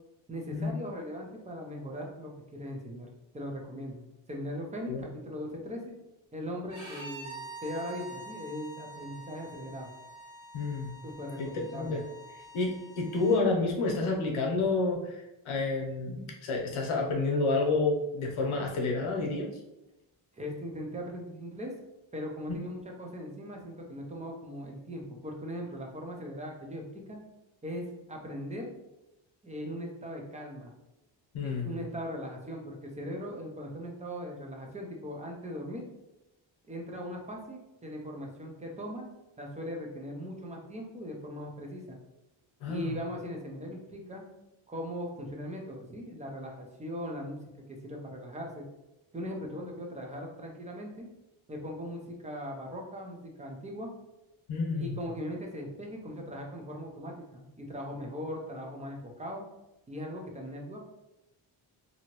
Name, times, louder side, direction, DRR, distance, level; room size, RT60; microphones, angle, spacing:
voice 1, 0.3-3.1 3.3-5.9 6.3-9.9 11.0-12.0 20.3-21.7 22.1-27.2 27.6-28.7 29.4-30.7 31.4-35.8 36.7-39.1 39.4-42.0 42.7-44.2 44.7-48.7 49.1-51.1 51.5-53.9 54.7-59.4 59.9-60.8, equal, 15° right, 0 dB, 0.4 m, -39 dB
Bowed string instrument, 6.7-13.4, right 1 dB, 70° right, 1.3 m, -46 dB
voice 2, 10.5-10.9 11.4-11.5 11.8-12.0 12.5-19.5 31.3-31.7 42.6-43.0 54.5-55.0, left 3 dB, 85° left, 0 dB, 0.9 m, -29 dB
2.8 x 2.7 x 2.9 m, 0.93 s
wide cardioid pair, 145°, 48 cm